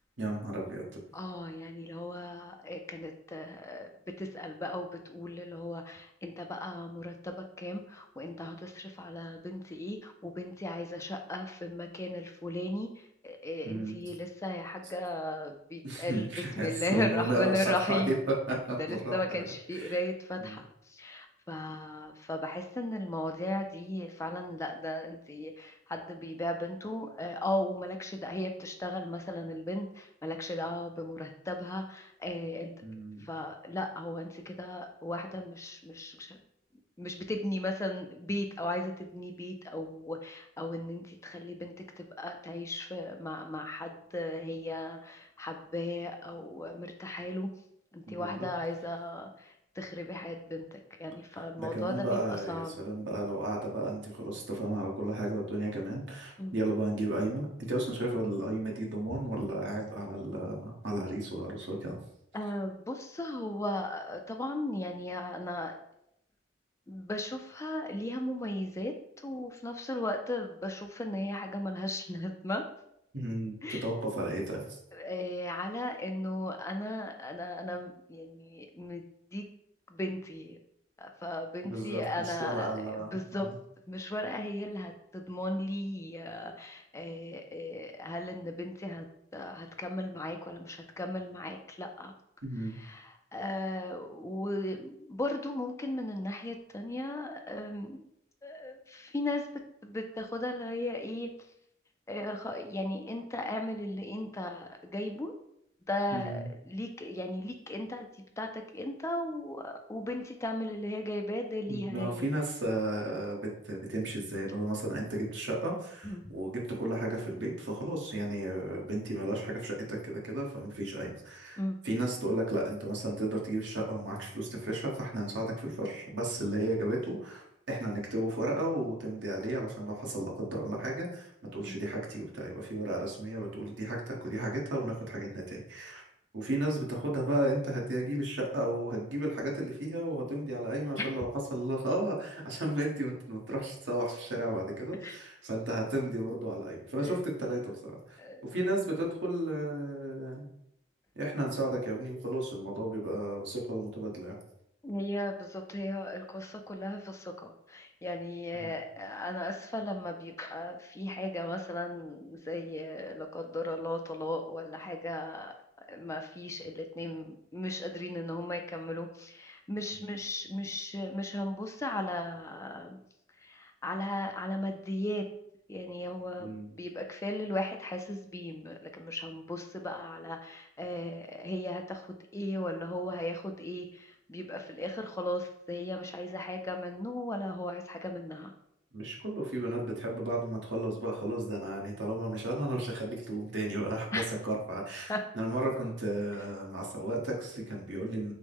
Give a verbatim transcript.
يا نهار أبيض! آه، يعني اللي هو آآ كانت بتسأل بقى وبتقول اللي هو أنت بقى مرتبك كام، وأنت هتصرف على بنتي إيه، وبنتي عايزة شقة في المكان الفلاني، آآ أنتِ إمم. لسه يا حاجة بيتقال بسم لسه الله الموضوع الرحمن صح الرحيم، أيوه ده لسه ما الموضوع كانش في قراية فاتحة. إمم. ف فباحس إن المواضيع دي فعلًا لأ، ده أنتِ حد بيبيع بنته آآ، آه وما لكش د هي بتشتغل مثلًا البنت، ما لكش دعوة بمرتبها آآ، أنت إمم. فلأ، هو أنتِ كده واحدة مش مش مش مش بتبني مثلًا بيت أو عايزة تبني بيت أو أو إن أنتِ تخلّي بنتِك تبقى تعيش في مع مع حد هي حاباه أو مرتاحة له، أنتِ واحدة بالضبط. عايزة تخربي حياة بنتِك يعني، ده فالموضوع ده كمان بيبقى بقى يا صعب. سلام بقى لو قاعدة بقى أنتِ خلاص اتفقنا على كل حاجة والدنيا كمان، إمم. يالّا بقى نجيب قايمة، أنتِ أصلًا شايفة القايمة دي ضمان والّا عبء على ال على العريس والعروسة وكده؟ آآ بُص، هو طبعًا يعني أنا باشوفها ليها مميزات، وفي نفس الوقت باشوف إن هي حاجة ما لهاش لازمة. إمم، تتوقف على إيه طيب؟ آآ على إنه أنا أنا أنا يعني مدّيك بنتي، فبنتي بالضبط، مش ورقة أنا على بالضبط، آه. مش ورقة هي اللي هتضمن لي آآ آآ هل إن بنتي هت هتكمّل معاك والّا مش هتكمّل معاك، لأ. إمم. آآ وبرضه ممكن من الناحية التانية آمم آآ في ناس بت بتاخدها اللي هي إيه، آآ خ يعني أنت اعمل اللي أنت جايبه، ده إمم. ليك يعني ليك أنت، دي بتاعتك أنت و وبنتي تعمل اللي هي جايباه ده ليها ما هو هي. في ناس آه، بت بتمشي ازاي اللي هو مثلا انت جبت الشقة إمم. وجبت كل حاجة في البيت فخلاص يعني آه، بنتي ملهاش حاجة في شقتك كده كده فمفيش قايمة. إمم. في ناس تقول لك لا انت مثلا تقدر تجيب الشقة ومعكش فلوس تفرشها فاحنا هنساعدك في الفرش بس اللي هي جابته احنا هنكتبه في ورقة وتمضي عليه علشان لو حصل لا قدر الله حاجة ما تقولش إمم. دي حاجتي وبتاع يبقى في ورقة رسمية بتقول دي حاجتك ودي حاجتها وناخد حاجتنا تاني. وفي ناس بتاخدها بقى انت هتجيب الشقة او هتجيب الحاجات اللي فيها وهتمضي على قايمة عشان لو حصل لها اه عشان بنتي ما ما تروحش تسوح في الشارع بعد كده فانت هتمضي برضه على قايمة فانا شفت التلاتة بصراحة. وفي ناس بتدخل آه، احنا هنساعدك يا ابني وخلاص الموضوع بيبقى ثقة متبادلة يعني. هي بالضبط، هي القصة كلّها في الثقة، يعني مم. آه، أنا آسفة لمّا بيبقى في حاجة مثلًا زي لا قدّر الله طلاق والّا حاجة ما فيش الاتنين مش قادرين إن هُم يكمّلوا، مش مم. مش مش مش هنبُص على على على ماديات، يعني هو مم. بيبقى كفاية اللي الواحد حاسس بيه، م لكن مش هنبُص بقى على آآ هي هتاخد إيه والّا هو هياخد إيه، بيبقى في الآخر خلاص هي مش عايزة حاجة منّه ولا هو عايز حاجة منّها. مش كله في بنات بتحب بعد ما تخلص بقى خلاص ده انا يعني طالما مش انا انا مش هخليك تقوم تاني ولا احبسك وارفع. انا مرة كنت آه، مع سواق تاكسي كان بيقول لي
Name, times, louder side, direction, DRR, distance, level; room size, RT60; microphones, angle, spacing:
voice 1, 0.2-0.9 13.6-14.0 15.8-19.4 19.7-20.0 20.4-20.6 32.8-33.2 48.1-48.5 51.6-62.0 73.1-74.8 81.6-83.5 92.4-92.8 106.1-106.5 111.7-136.0 136.3-150.5 151.1-154.4 158.5-158.7 176.4-176.7 188.9-198.3, right 1 dB, 75° right, -1 dB, 1.1 m, -34 dB
voice 2, 1.1-3.9 4.2-16.3 16.6-18.2 18.8-32.7 33.2-36.4 37.0-47.5 47.9-52.7 56.4-56.5 62.3-65.7 66.9-68.9 69.2-72.6 73.6-73.9 74.9-79.0 79.3-79.4 79.9-80.6 81.0-83.5 83.9-89.1 89.3-92.1 92.7-98.0 98.4-99.5 99.8-101.3 102.1-105.3 105.9-112.3 116.0-116.3 121.6-121.8 131.6-131.8 145.0-145.2 147.0-147.2 148.2-148.7 154.8-165.6 165.9-173.0 173.4-175.3 175.7-188.5 194.1-194.3 195.1-195.2, left 1 dB, 15° left, 4 dB, 0.4 m, -36 dB
6.2 x 2.1 x 3.4 m, 0.76 s
head